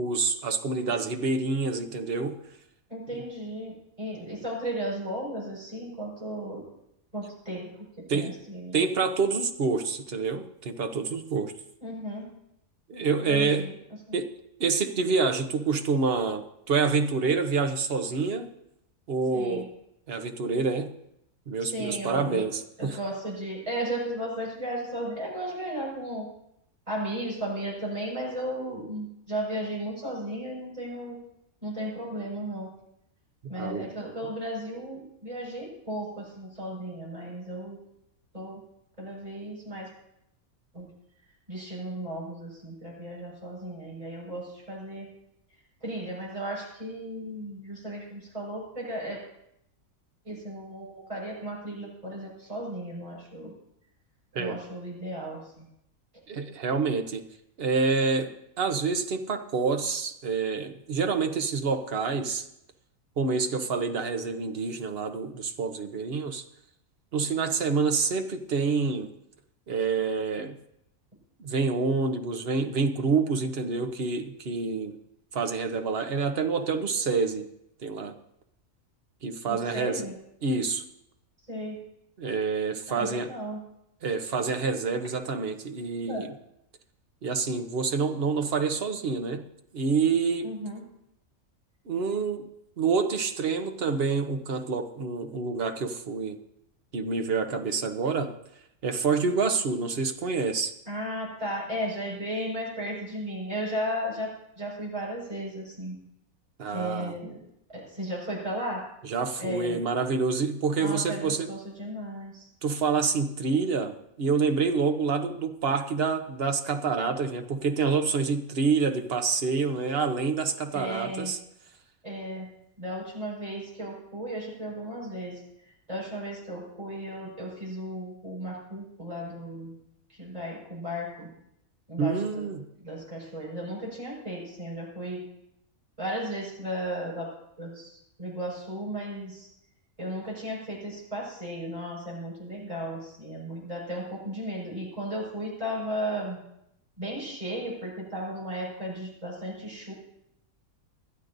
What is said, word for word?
os, as comunidades ribeirinhas, entendeu? Entendi. E, e são trilhas longas, assim? Quanto, quanto tempo que tem as Tem, trilhas? tem para todos os gostos, entendeu? Tem para todos os gostos. Uhum, Eu, é, entendi. e- esse tipo de viagem, tu costuma. Tu é aventureira, viaja sozinha? Sim. Ou é aventureira, é? Meus, meus Sim, eu, eu, parabéns. eu gosto de. É, eu já fiz bastante viagem sozinha. Eu gosto de viajar com amigos, família também, mas eu já viajei muito sozinha e não tenho, não tenho problema, não. Mas é que pelo Brasil viajei pouco, assim, sozinha, mas eu tô cada vez mais com destinos novos, assim, para viajar sozinha. E aí eu gosto de fazer trilha, mas eu acho que, justamente como você falou, pegar, é, isso, eu não faria uma trilha, por exemplo, sozinha, não acho, não É, acho o ideal, assim. realmente. É, às vezes tem pacotes. É, geralmente esses locais, como esse que eu falei da reserva indígena lá do- dos povos ribeirinhos, nos finais de semana sempre tem. é, Vem ônibus, vem, vem grupos, entendeu? Que, que fazem reserva lá. É até no hotel do SESI, tem lá, que Do fazem a reserva. SESI? Isso. Sei. É, Ah, fazem, legal. é, fazem a reserva exatamente. E, e assim, você não, não, não faria sozinho, né? E Uhum. um, no outro extremo também, um canto, lo- um, um lugar que eu fui e me veio à cabeça agora é Foz do Iguaçu, não sei se conhece. Ah, tá. É, já é bem mais perto de mim. Eu já, já, já fui várias vezes, assim. Ah, É, é, você já foi pra lá? já fui, é É, maravilhoso. E porque você, nossa, é você gostoso demais. Tu fala assim, trilha, e eu lembrei logo lá do, do Parque da- das Cataratas, né? Porque tem as opções de trilha, de passeio, né? Além das cataratas. Tem, é, da última vez que eu fui, eu já fui algumas vezes. Da última vez que eu fui, eu, eu fiz o, o macuco lá do, que vai com o barco embaixo das, Hum, das cachoeiras. Eu nunca tinha feito, sim, eu já fui várias vezes para o Iguaçu, mas eu nunca tinha feito esse passeio. Nossa, é muito legal, assim, é muito, dá até um pouco de medo. E quando eu fui, tava bem cheio, porque tava numa época de bastante chuva.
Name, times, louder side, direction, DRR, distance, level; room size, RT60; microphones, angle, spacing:
voice 1, 0.0-2.4 8.1-8.3 8.7-11.5 12.9-13.7 14.1-14.3 14.6-18.5 19.1-19.7 20.1-20.9 21.5-23.0 33.6-34.0 54.3-54.6 56.3-57.2 57.6-62.5 63.2-66.4 67.1-69.1 69.7-70.6 71.4-75.0 75.3-77.5 77.8-78.1 79.2-80.1 80.4-80.8 82.2-83.3 84.0-86.3 87.2-89.4 89.7-90.5 91.9-92.5 92.8-96.4 96.9-98.3 98.8-100.7 106.6-107.1 109.1-111.5 112.6-121.4 132.0-132.7, right 4 dB, 45° right, 6 dB, 1.1 m, -27 dB
voice 2, 2.9-6.6 7.1-7.7 8.0-8.8 11.8-12.2 13.3-13.7 14.1-14.2 19.3-19.7 21.6-22.5 22.8-26.3 26.9-31.2 31.6-32.7 33.5-37.8 38.3-38.6 39.0-39.9 40.7-40.9 41.5-45.1 45.8-49.2 50.2-53.5 54.4-55.7 79.5-80.1 81.5-81.8 82.9-83.6 86.1-86.2 90.4-90.8 100.9-104.3 104.6-106.0 106.7-107.4 107.7-108.8 109.4-109.8 110.8-112.5 120.7-121.3 122.0-122.5 122.8-129.8 130.1-131.3 131.9-132.5 132.8-135.2 136.0-137.3 137.6-139.5 140.0-146.4 147.0-149.9, right 1 dB, 25° right, -4 dB, 5.7 m, -35 dB
26.5 x 11.5 x 2.6 m, 0.80 s
omnidirectional pair, 1.5 m